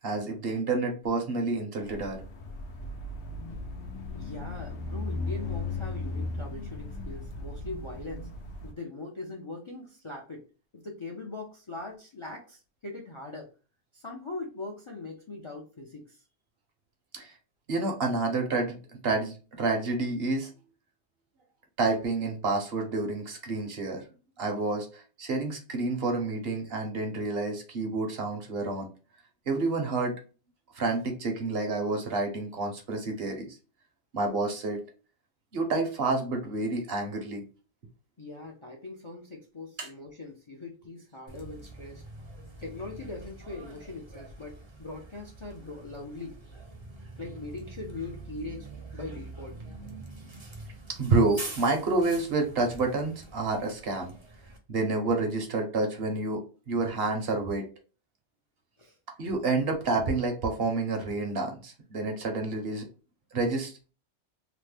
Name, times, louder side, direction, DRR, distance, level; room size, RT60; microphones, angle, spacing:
voice 1, 0.0-2.2 17.1-17.3 17.7-18.8 19.0-20.5 21.8-24.0 24.4-28.9 29.5-30.1 30.7-33.5 34.1-34.8 35.5-37.4 39.8-39.9 51.0-54.1 54.7-56.4 56.7-57.6 59.2-62.9 63.3-63.7, right 3 dB, 65° right, 3 dB, 1.0 m, -29 dB
sound 1, 1.8-8.7, left 2 dB, 85° left, 1.0 m, -36 dB
voice 2, 4.1-8.3 8.6-10.4 10.7-13.5 13.9-16.2 38.2-42.0 42.6-46.4 47.2-49.6 58.8-59.0, left 3 dB, 40° left, 0 dB, 0.4 m, -41 dB
Bus, 41.3-54.6, right 2 dB, 30° right, 0.6 m, -45 dB
3.0 x 2.1 x 3.2 m, 0.35 s
omnidirectional pair, 1.2 m